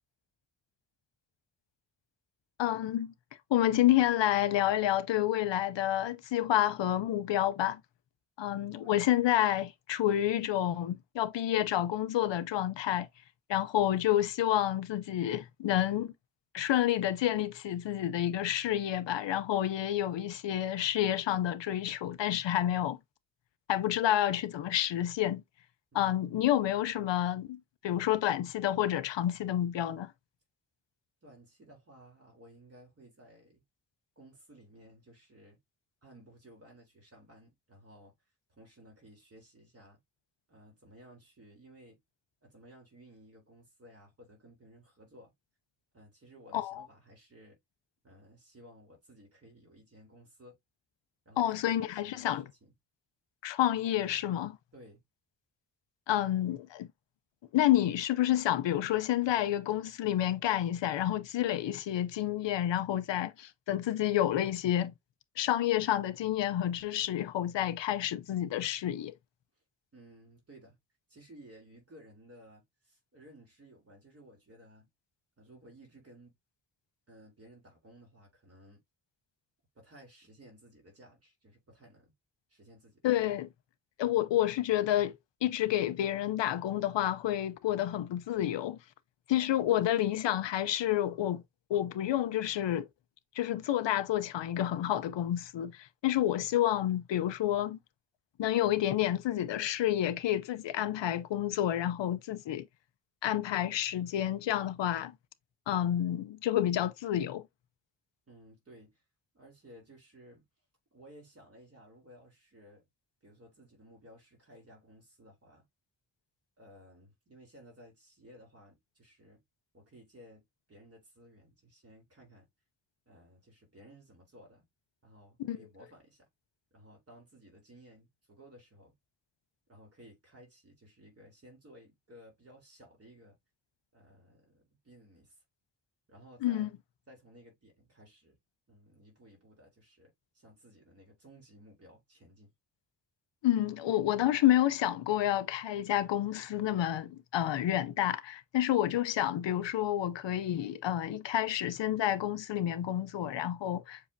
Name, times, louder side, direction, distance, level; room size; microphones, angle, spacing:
voice 1, 2.6-3.1 3.5-7.8 8.4-13.1 13.5-16.1 16.5-23.0 23.7-25.4 25.9-30.1 46.5-46.8 51.4-52.4 53.4-54.6 56.1-56.9 57.5-64.9 65.4-69.1 83.0-83.5 84.0-85.1 85.4-88.8 89.3-91.4 91.7-92.9 93.3-97.8 98.4-102.7 103.2-105.1 105.7-107.4 125.4-125.6 136.4-136.7 143.4-154.0, left 12 dB, 85° left, 0.6 m, -29 dB
voice 2, 8.8-9.1 25.9-26.4 31.2-33.6 34.1-35.6 36.0-38.1 38.6-40.0 40.5-42.0 42.4-45.3 45.9-47.6 48.0-50.6 51.2-52.7 54.7-55.0 69.9-70.8 71.1-74.9 75.4-76.3 77.1-78.8 79.7-82.1 82.5-83.0 89.4-90.1 108.3-109.0 109.3-110.5 110.9-112.8 113.2-115.7 116.6-119.4 119.7-122.5 123.0-124.7 125.0-126.3 126.7-128.9 129.7-133.4 133.9-135.4 136.1-136.7 137.1-138.4 138.7-142.5, equal, 35° right, 3.2 m, -57 dB
7.2 x 2.7 x 2.6 m
wide cardioid pair, 165°, 42 cm